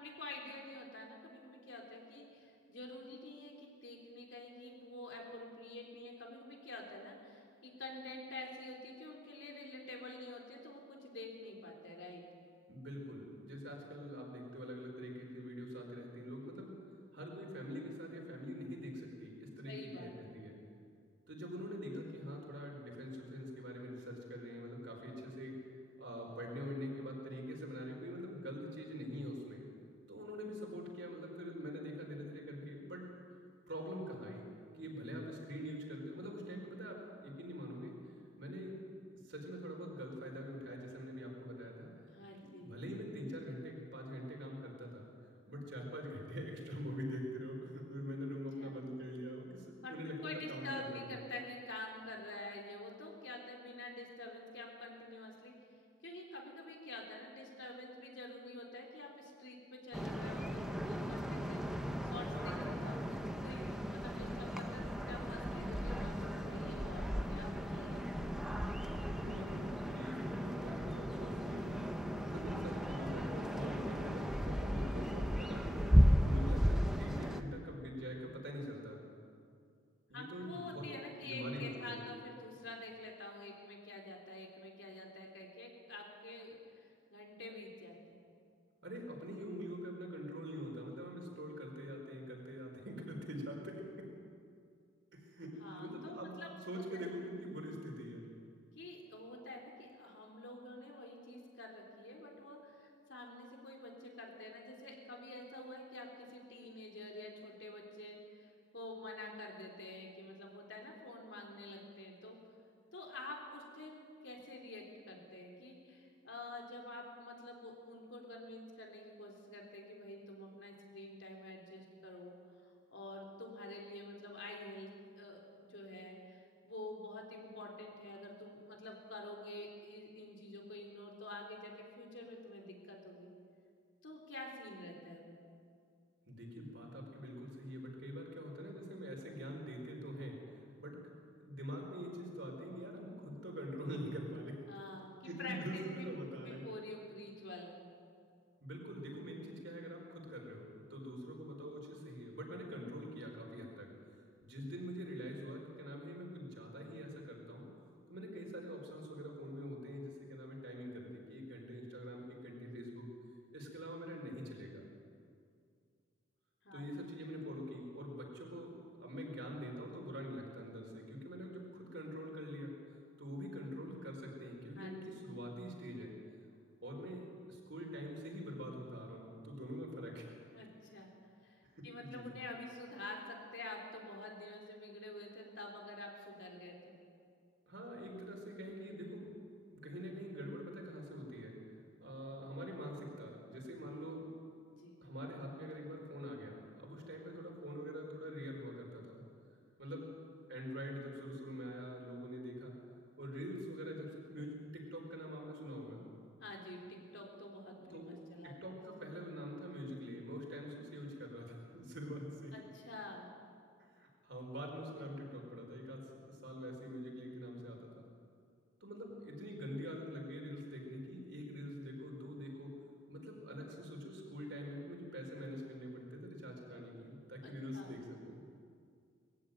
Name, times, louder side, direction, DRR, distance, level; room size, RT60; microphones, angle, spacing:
voice 1, 0.0-12.2 19.7-20.3 42.1-42.7 48.6-48.8 49.8-49.9 50.2-55.5 56.0-68.3 80.1-88.2 95.6-97.1 98.7-112.4 112.9-122.3 122.9-124.9 125.2-133.3 134.0-135.4 144.7-146.1 146.4-147.8 166.6-166.8 174.8-175.2 180.5-181.1 181.4-187.0 194.8-195.0 206.4-208.6 212.5-213.3 227.4-227.9, left 2 dB, 65° left, 1 dB, 3.9 m, -48 dB
voice 2, 12.7-16.7 17.1-20.6 21.3-25.6 26.0-29.7 30.1-33.1 33.7-34.5 34.7-38.0 38.4-38.8 39.2-41.9 42.4-45.1 45.5-51.1 69.1-71.9 72.2-75.8 76.2-79.0 80.1-80.9 81.2-82.1 88.8-94.1 95.1-96.4 96.7-98.2 136.3-141.0 141.4-144.6 145.2-146.7 148.6-153.9 154.4-157.7 158.1-163.1 163.5-164.8 166.7-168.7 169.0-172.7 173.2-176.1 176.8-180.3 181.8-182.3 187.7-189.3 189.7-191.6 192.0-194.2 195.0-199.2 199.8-200.0 200.5-202.7 203.2-206.0 207.7-208.1 208.4-212.5 213.8-218.0 218.8-222.7 223.1-228.4, equal, 60° right, 1 dB, 4.8 m, -45 dB
sound 1, 59.9-77.4, equal, ahead, 1.0 m, -35 dB
21.5 x 15.0 x 9.2 m, 2.2 s
head